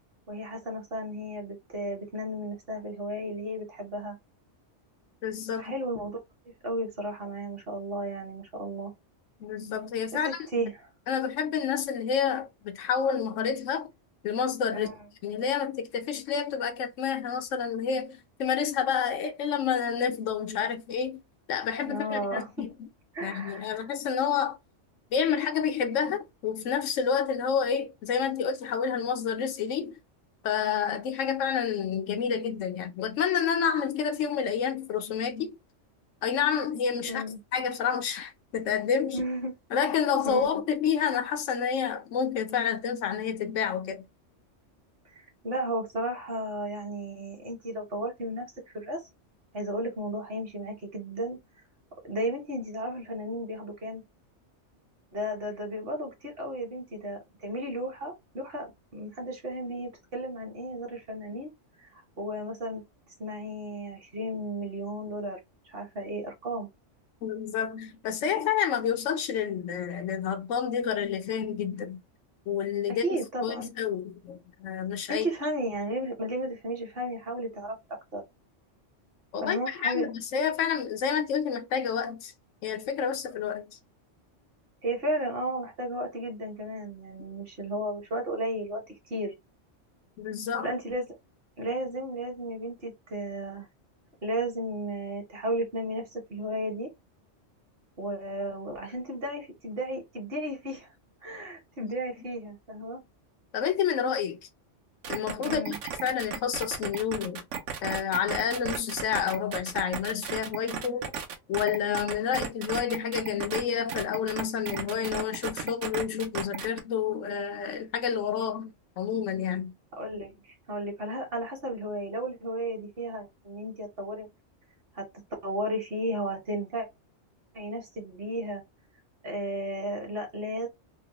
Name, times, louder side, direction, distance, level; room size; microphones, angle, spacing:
voice 1, 0.3-4.2 5.6-6.2 6.4-8.9 10.2-10.7 14.7-14.9 21.9-22.7 23.1-23.9 37.1-37.4 39.1-39.5 40.2-40.6 45.1-49.0 49.5-51.4 52.0-54.0 55.1-58.7 58.9-61.5 61.8-62.8 63.2-65.4 65.6-66.7 72.9-73.7 75.1-77.8 78.1-78.2 79.4-80.1 84.8-88.8 89.1-89.3 90.6-91.1 91.6-93.7 94.2-96.9 98.0-100.9 101.2-103.0 105.4-105.8 120.0-124.3 124.9-125.0 125.4-126.9 127.5-128.6 129.2-130.7, right 1 dB, 55° right, 1.2 m, -34 dB
voice 2, 5.2-5.8 9.4-10.7 11.1-13.9 14.2-14.9 15.2-21.2 21.5-22.7 23.2-24.6 25.1-29.9 30.4-35.5 36.2-37.2 37.5-39.2 39.7-44.0 67.2-72.0 72.5-73.1 73.4-75.3 79.3-82.3 82.6-83.8 90.2-90.7 101.8-101.9 103.5-104.4 105.1-105.7 106.0-107.4 107.8-111.1 111.5-118.7 119.0-119.7, left 7 dB, 90° left, 1.0 m, -29 dB
sound 1, 105.0-113.6 113.9-116.8, right 7 dB, 80° right, 1.0 m, -35 dB
3.0 x 2.0 x 2.8 m
omnidirectional pair, 1.3 m